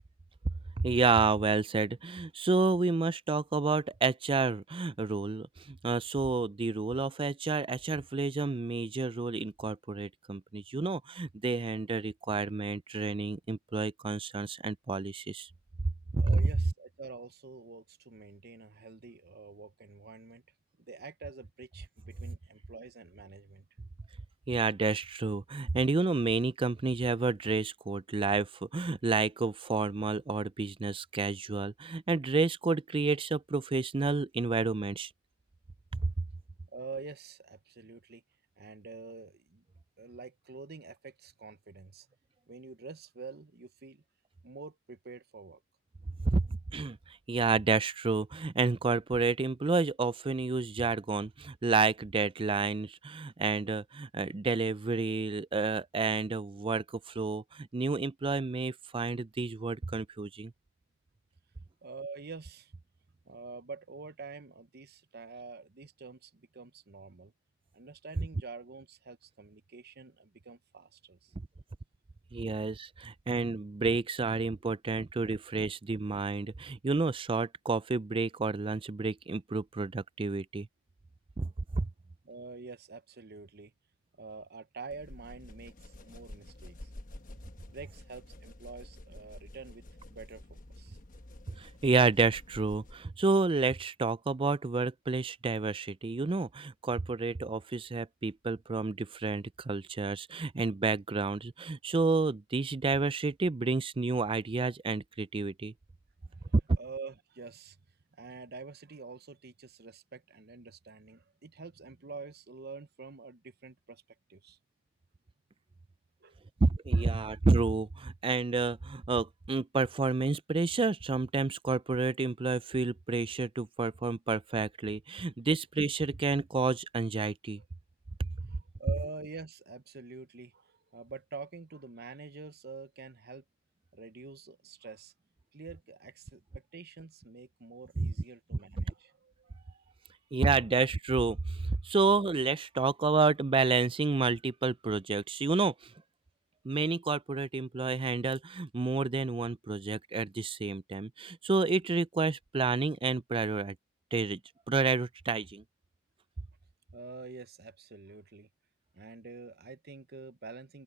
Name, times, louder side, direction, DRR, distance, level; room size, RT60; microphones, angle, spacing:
voice 1, 0.8-15.5 16.1-16.4 24.5-35.1 35.9-36.0 46.2-60.5 68.2-68.3 72.3-80.7 81.4-81.9 91.6-105.7 116.6-127.6 128.2-128.3 138.0-138.1 138.8-138.9 140.3-145.9 146.6-153.8 154.1-154.4 154.7-155.6, right 3 dB, 25° right, 0.4 m, -30 dB
voice 2, 16.2-20.4 20.8-23.7 36.7-38.2 38.6-39.6 40.0-42.1 42.5-44.0 44.4-45.6 61.8-62.7 63.3-67.3 67.7-71.3 82.2-83.7 84.2-86.9 87.6-89.8 90.1-91.0 106.2-107.8 108.2-114.0 114.3-114.6 116.2-116.4 116.9-117.1 127.6-127.7 128.5-133.4 133.9-135.1 135.5-136.4 136.7-139.9 156.9-158.5 158.9-160.8, right 4 dB, 55° right, 0.8 m, -46 dB
sound 1, 84.9-93.2, left 1 dB, 45° left, 1.2 m, -49 dB
open air
head